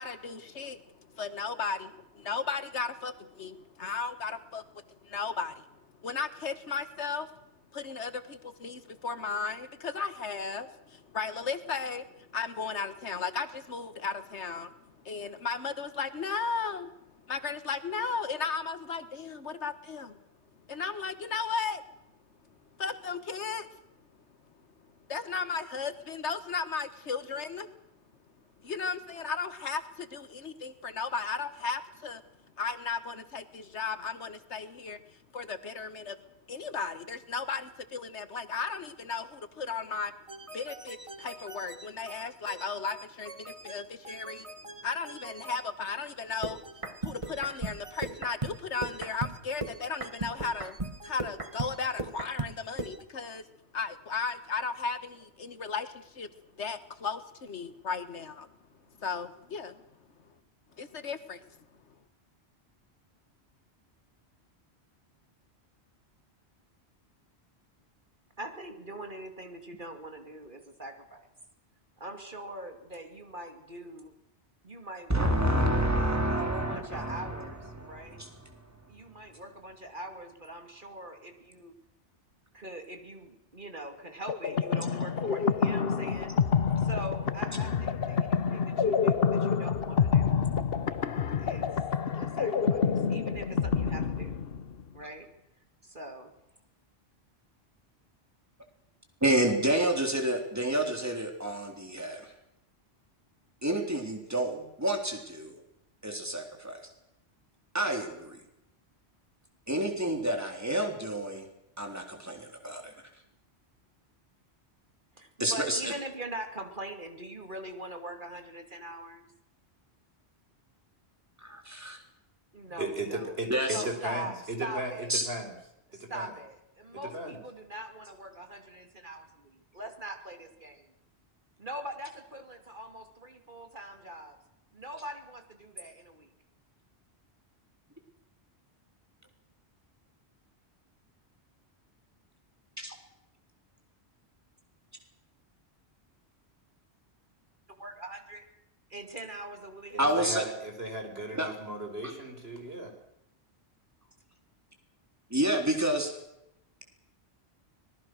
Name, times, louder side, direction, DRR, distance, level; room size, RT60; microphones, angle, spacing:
voice 1, 0.0-5.7 6.0-7.3 7.7-14.7 15.1-16.9 17.2-20.2 20.7-21.8 22.8-23.7 25.1-27.7 28.6-32.2 32.6-36.2 36.5-40.1 40.5-44.5 44.8-46.6 47.0-50.8 51.0-53.5 53.7-56.3 56.6-58.5 59.0-59.8 60.8-61.5, left 5 dB, 85° left, 12 dB, 1.8 m, -35 dB
sound 1, 40.3-45.6 46.4-53.0, right 2 dB, 30° right, 1.7 m, -39 dB
voice 2, 68.4-71.3 72.0-74.1 74.6-75.6 75.9-78.2 78.9-81.7 82.5-86.3 86.8-90.5 91.4-91.7 92.1-94.4 94.9-95.3 95.8-96.3 115.2-119.3 122.5-123.3 123.7-124.3 124.6-125.1 125.9-130.9 131.6-134.4 134.7-136.3 147.8-148.4 148.9-150.1, right 1 dB, 45° right, 5 dB, 2.9 m, -42 dB
voice 3, 75.1-78.6 99.2-102.3 103.6-105.6 106.0-106.8 107.7-108.4 109.7-111.5 111.8-112.9 115.4-115.9 121.4-122.0 123.5-123.8 125.1-125.3 142.8-142.9 150.0-150.4 151.4-151.5 155.3-156.1, right 1 dB, 15° right, 3 dB, 4.1 m, -29 dB
sound 2, 84.3-94.8, left 6 dB, 60° left, 1.2 m, -28 dB
voice 4, 122.7-125.6 125.9-126.3 126.9-127.4 149.9-153.0, right 1 dB, 65° right, 4 dB, 5.1 m, -36 dB
25.5 x 20.5 x 6.5 m, 0.84 s
omnidirectional pair, 1.1 m